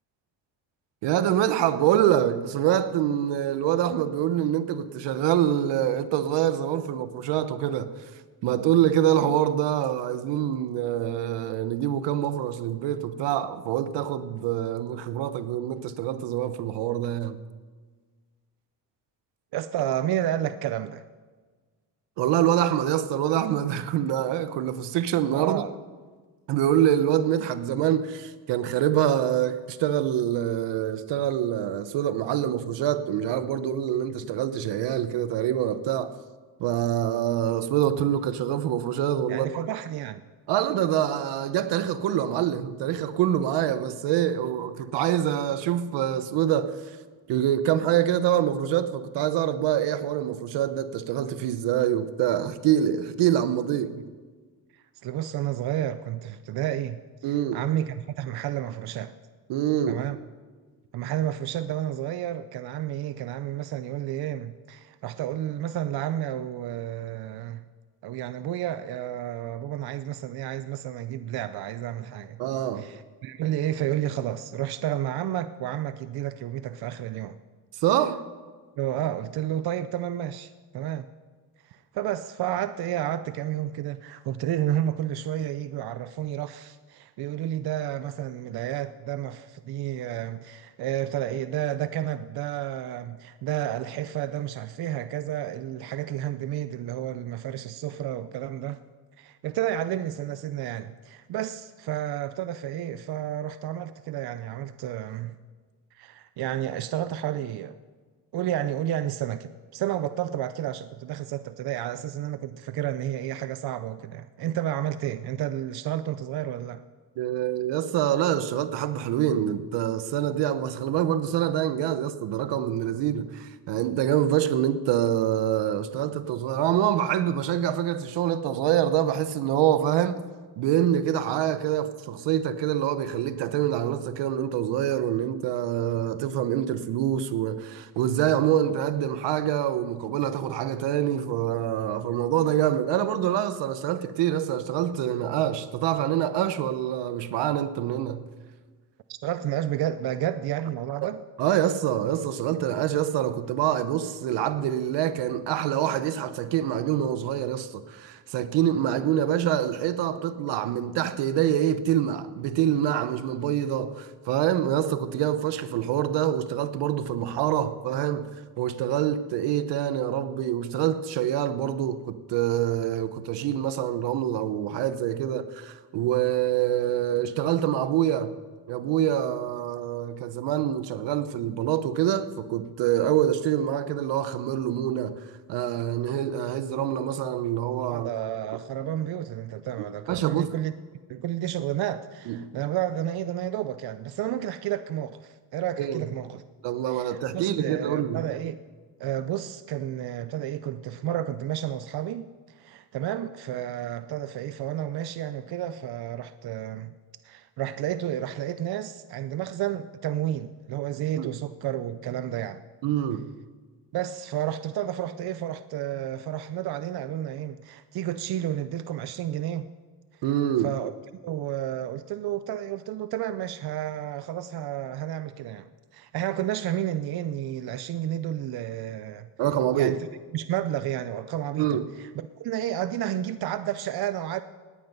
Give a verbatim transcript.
يا ده مدحت، بقول لك سمعت ان الواد احمد بيقول لي ان انت كنت شغال آه، انت صغير زمان في المفروشات وكده. ما تقول لي كده إيه الحوار ده؟ عايزين آه، نجيبه كام مفرش للبيت وبتاع، فقلت اخد آه، من خبراتك بما ان انت اشتغلت زمان في الحوار ده يعني. يا اسطى مين اللي قال لك الكلام ده؟ والله الواد احمد يا اسطى، الواد احمد كنا كنا في السكشن اه. النهارده. بيقول لي الواد مدحت زمان كان خاربها، اشتغل اشتغل سودا معلم مفروشات، مش عارف برضه يقول ان انت اشتغلت شيال كده تقريبا ولا بتاع. ف اسمه إيه ده؟ قلت له كان شغال في مفروشات والله. يعني فضحني يعني. اه لا، ده ده جاب تاريخك كله يا معلم، تاريخك كله معايا، بس ايه كنت عايز اشوف اسمه إيه ده كام حاجه كده تبع المفروشات، فكنت عايز اعرف بقى ايه حوار المفروشات ده، انت اشتغلت فيه ازاي وبتاع، احكي لي احكي لي عن ماضيك. اصل بص، انا صغير كنت في ابتدائي. امم. عمي كان فاتح محل مفروشات. امم. تمام. محل مفروشات ده وانا صغير، كان عمي ايه كان عمي مثلا يقول لي ايه. رحت اقول مثلا لعمي او آه، او يعني ابويا، يا بابا انا عايز مثلا ايه عايز مثلا اجيب لعبه، عايز اعمل حاجه. اه. يقول لي ايه فيقول لي خلاص روح اشتغل مع عمك، وعمك يدي لك يوميتك في اخر اليوم. صح. قلت له اه قلت له طيب تمام ماشي تمام. فبس فقعدت ايه قعدت كام يوم كده. وابتديت ان هم كل شويه يجوا يعرفوني رف. بيقولوا لي ده مثلا ملايات، ده مف دي آه، آه، بتاع ايه ده ده كنب ده. ده الحفه ده مش عارف ايه هكذا الحاجات الهاند ميد اللي هو المفارش السفره والكلام ده. ابتدى يعلمني سنه سنه يعني. بس فابتدى فايه فرحت عملت كده يعني عملت آه، يعني اشتغلت حوالي. قول يعني قول يعني سنة كده سنة وبطلت بعد كده عشان كنت داخل ستة ابتدائي على أساس إن أنا كنت فاكرها إن هي إيه حاجة صعبة وكده يعني. أنت بقى عملت إيه؟ أنت اللي اشتغلت وأنت صغير ولا لأ؟ يا اسطى لا، اشتغلت حبة حلوين انت السنة دي، بس خلي بالك برضه السنة ده انجاز يا اسطى، ده رقم من اللذينة. يعني انت جامد فشخ ان انت اشتغلت انت صغير. انا عموما بحب بشجع فكرة الشغل انت صغير ده، بحس ان هو فاهم بيبني كده حاجة كده في شخصيتك كده، اللي هو بيخليك تعتمد على نفسك كده من انت صغير، وان انت تفهم قيمة الفلوس و... وازاي عموما تقدم حاجة ومقابلها تاخد حاجة تاني. ف... فالموضوع ده جامد. انا برضو لا، اصل انا اشتغلت كتير، لسه اشتغلت نقاش. انت تعرف يعني ايه نقاش ولا مش معانا انت من هنا؟ اشتغلت نقاش بجد بجد يعني الموضوع ده؟ اه يا اسطى يا اسطى اشتغلت نقاش يا اسطى. انا كنت بقى بص، العبد لله كان احلى واحد يسحب سكين معجون وهو صغير يا اسطى. سكين معجون يا باشا، الحيطه بتطلع من تحت ايديا ايه، بتلمع بتلمع مش من بيضه. فاهم يا اسطى؟ كنت جايب فشخ في الحوار ده. واشتغلت برضو في المحاره فاهم. واشتغلت ايه تاني يا ربي، واشتغلت شيال برضو. كنت آه، كنت اشيل مثلا رمل او حاجات زي كده. واشتغلت مع ابويا. يا ابويا كان زمان شغال في البلاط وكده، فكنت اول اشتغل معاه كده اللي هو خمر له ليمونه، آه، نهز أهز رمله مثلا اللي اه هو. ده خربان بيوت اللي انت بتعمله ده، باشا كل بص. كل كل دي شغلانات. ده انا بقى- ده انا ايه ده انا يا دوبك يعني. بس انا ممكن احكي لك موقف، ايه رايك احكي لك موقف؟ طب ما تحكي بص لي كده، آه، قول ابتدى لي. ايه آه، بص كان آه، ابتدى ايه كنت في مره كنت ماشي انا واصحابي. تمام فابتدى فايه فانا وماشي يعني وكده فرحت آه، رحت لقيته راح لقيت ناس عند مخزن تموين اللي هو زيت وسكر والكلام ده يعني. امم. بس فرحت ابتدى فرحت ايه فرحت آه، فراح نادوا علينا قالوا لنا ايه تيجوا تشيلوا وندي لكم عشرين جنيه. امم. فقلت له آه، قلت له بتاع إيه؟ قلت له تمام ماشي ه- خلاص ه- هنعمل كده يعني. احنا ما كناش فاهمين ان ايه ان ال عشرين جنيه دول آه، رقم يعني عبيط. مش مبلغ يعني وارقام عبيطه. امم. بس قلنا ايه ادينا هنجيب تعدى بشقانا وعادي.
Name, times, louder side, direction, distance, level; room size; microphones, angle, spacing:
voice 1, 1.0-7.9 8.4-17.4 22.2-25.6 26.5-36.2 36.6-39.5 40.5-47.0 47.3-54.0 57.2-57.6 59.5-60.0 72.4-72.9 77.8-78.2 117.2-130.2 130.6-148.3 151.0-151.1 151.4-168.3 168.6-178.3 178.7-185.2 185.5-188.1 190.1-190.5 192.3-192.4 195.8-196.0 196.6-198.2 211.2-211.3 212.8-213.3 220.2-220.8 229.4-230.0 231.5-231.9, right 11 dB, 80° right, 0.9 m, -25 dB
voice 2, 19.5-21.1 25.3-25.8 39.3-40.2 54.7-59.1 59.9-60.2 60.9-67.6 68.0-72.4 72.8-77.4 78.8-81.1 81.6-98.8 99.2-105.3 105.9-107.8 108.3-116.8 149.1-151.2 187.9-190.7 191.1-196.4 196.9-198.6 199.0-206.9 207.2-212.6 213.9-219.7 220.6-220.9 221.2-229.3 229.7-230.1 230.3-234.4, right 12 dB, 65° right, 0.6 m, -31 dB
18.0 x 9.7 x 5.5 m
cardioid pair, 90°, 42 cm